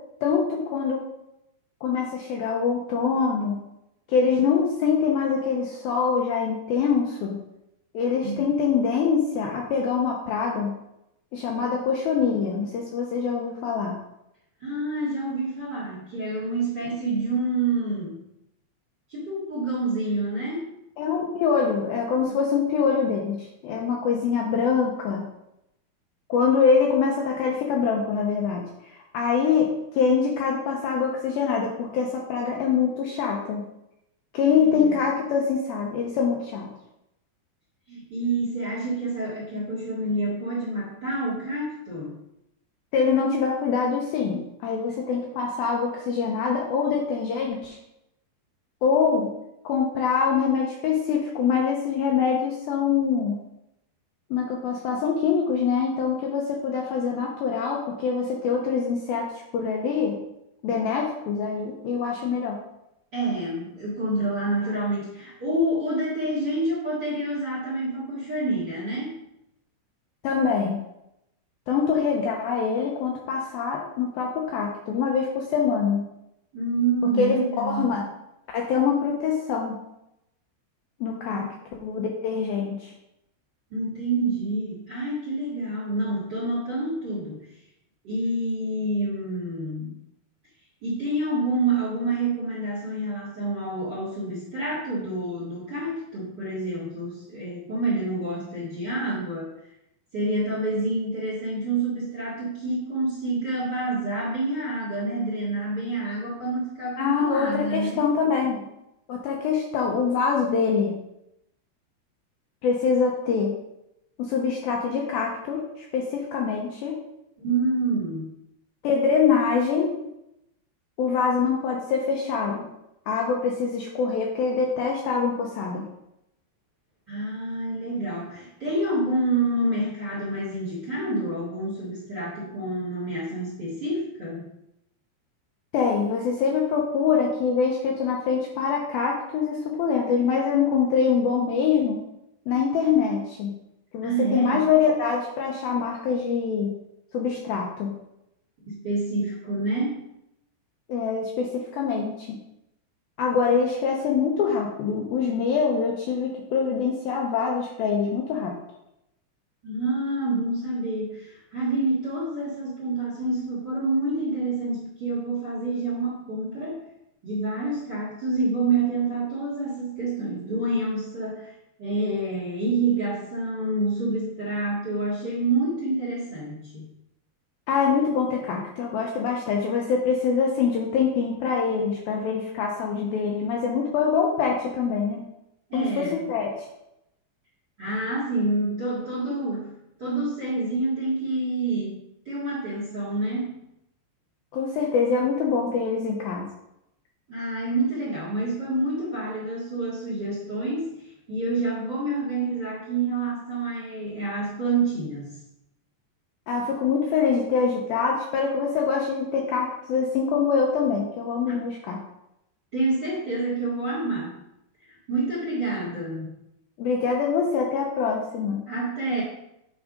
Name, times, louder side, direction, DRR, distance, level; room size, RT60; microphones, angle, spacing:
voice 1, 0.2-1.0 1.8-3.6 4.1-7.4 7.9-10.7 11.3-14.0 21.0-23.4 23.6-25.2 26.3-28.7 29.1-33.6 34.3-36.7 42.9-47.8 48.8-49.3 49.6-53.4 54.3-59.3 59.5-60.2 60.6-62.6 70.2-70.8 71.7-76.1 77.2-78.0 78.5-79.8 81.0-81.4 81.7-82.9 107.0-108.7 109.1-111.0 112.6-113.5 114.2-117.0 118.8-119.9 121.0-122.7 123.1-125.8 135.7-142.0 142.5-143.5 143.9-146.7 147.1-147.9 150.9-152.3 153.2-158.5 177.7-185.2 185.7-186.5 194.5-196.5 206.5-212.0 216.8-218.6, left 6 dB, 90° left, 0 dB, 2.1 m, -24 dB
voice 2, 14.6-18.2 19.1-20.7 22.2-22.3 34.5-35.0 37.9-42.1 63.1-69.1 76.5-77.9 81.3-81.5 83.7-87.4 88.0-89.9 90.8-99.5 100.1-108.0 117.4-118.3 127.1-134.5 144.0-144.7 148.7-150.0 159.6-166.8 167.2-171.5 171.8-176.9 185.7-186.2 187.8-189.7 190.0-192.0 192.2-193.5 197.3-200.9 201.3-205.4 211.5-211.6 212.7-214.3 215.1-216.3 218.7-219.2, right 2 dB, 60° right, -4 dB, 1.1 m, -27 dB
9.2 x 3.6 x 5.1 m, 0.85 s
omnidirectional pair, 5.2 m